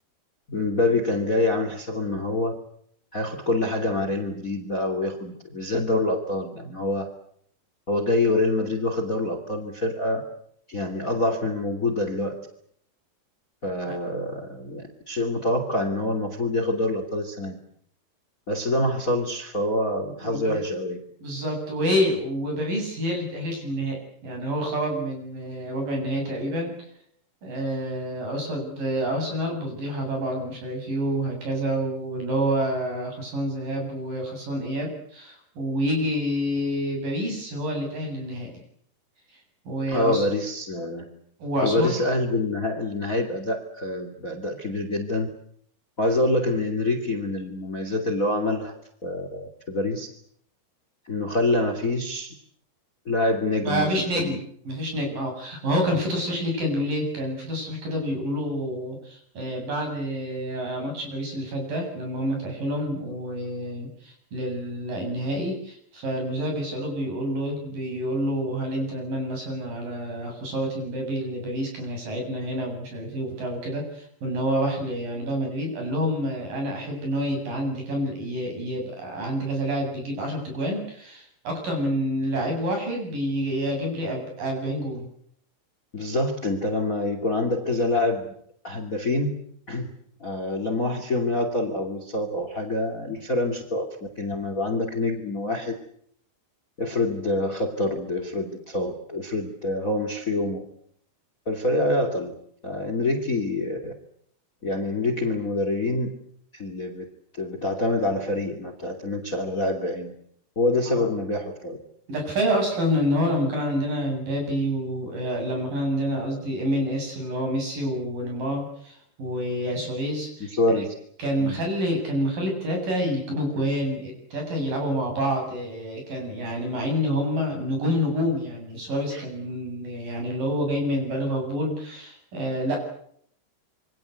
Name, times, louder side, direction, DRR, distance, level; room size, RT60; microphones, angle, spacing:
voice 1, 0.5-2.5 3.1-7.1 7.9-10.2 10.7-12.5 13.6-17.6 18.5-21.0 39.9-41.1 41.6-45.3 46.0-48.7 49.0-50.1 51.0-52.3 53.1-54.4 85.9-88.3 88.6-89.4 89.7-89.9 90.2-93.9 94.2-95.7 96.8-100.6 101.5-102.3 102.6-103.9 104.6-106.1 106.5-107.0 107.3-110.1 110.6-111.8 120.4-120.9 121.4-121.6 129.1-129.2, left 2 dB, 25° left, 7 dB, 2.6 m, -26 dB
voice 2, 20.2-20.6 21.2-26.8 27.4-38.5 39.7-40.3 41.4-42.0 53.6-54.4 54.7-85.1 110.9-111.1 112.1-120.8 121.2-132.8, equal, 55° right, 2 dB, 9.8 m, -28 dB
27.0 x 24.0 x 8.3 m, 0.69 s
omnidirectional pair, 4.6 m